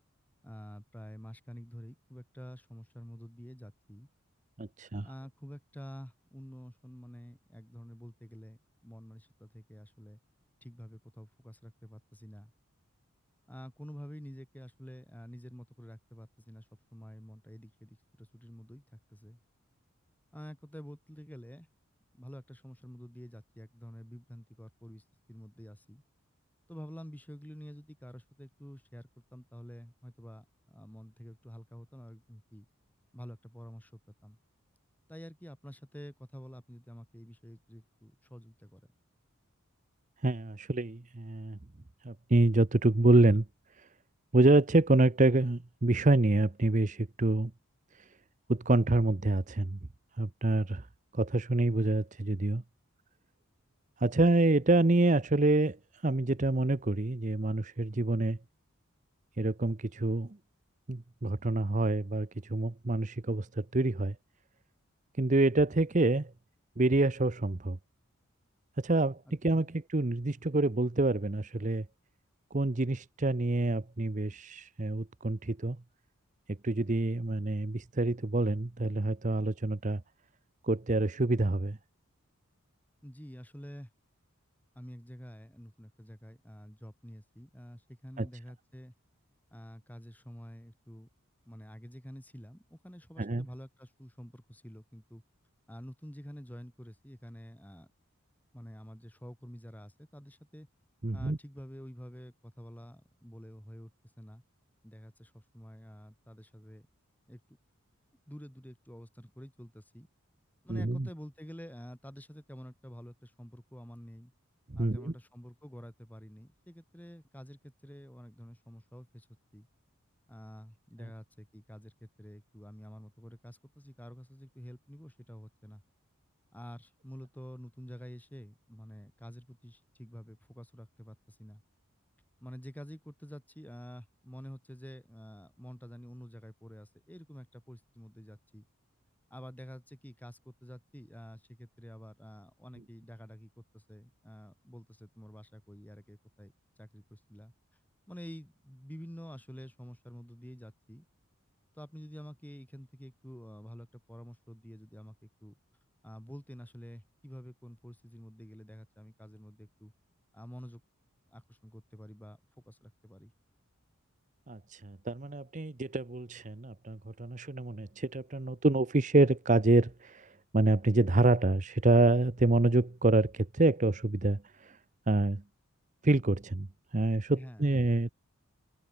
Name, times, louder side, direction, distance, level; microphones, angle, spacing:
voice 1, 0.4-4.1 5.0-10.2 10.6-12.5 13.5-19.4 20.3-21.7 22.1-26.0 26.7-32.6 33.1-34.4 35.1-38.8 69.2-69.7 83.0-83.9 84.7-88.9 89.5-91.1 91.5-95.2 95.7-97.9 98.5-100.7 101.1-103.9 104.2-104.4 104.8-106.9 107.3-107.6 108.3-110.1 110.6-114.3 114.8-119.3 119.5-119.7 120.3-125.8 126.5-131.6 132.4-138.6 139.3-146.5 146.8-147.5 148.1-151.1 151.7-155.6 156.0-159.9 160.3-160.8 161.3-162.4 162.7-163.3 177.3-177.7, equal, 5° left, 3.4 m, -49 dB
voice 2, 4.6-5.1 40.2-41.6 42.0-43.4 43.8-43.9 44.3-47.5 47.9-48.1 48.5-49.8 50.2-50.9 51.1-52.6 54.0-58.4 59.4-60.4 60.9-64.1 65.2-66.3 66.8-67.8 68.8-71.9 72.5-75.8 76.6-80.0 80.6-81.8 88.2-88.3 93.2-93.4 101.0-101.4 110.7-111.1 114.7-115.1 164.5-174.8 175.1-175.4 176.0-176.7 176.9-178.1, right 2 dB, 35° right, 0.7 m, -27 dB
head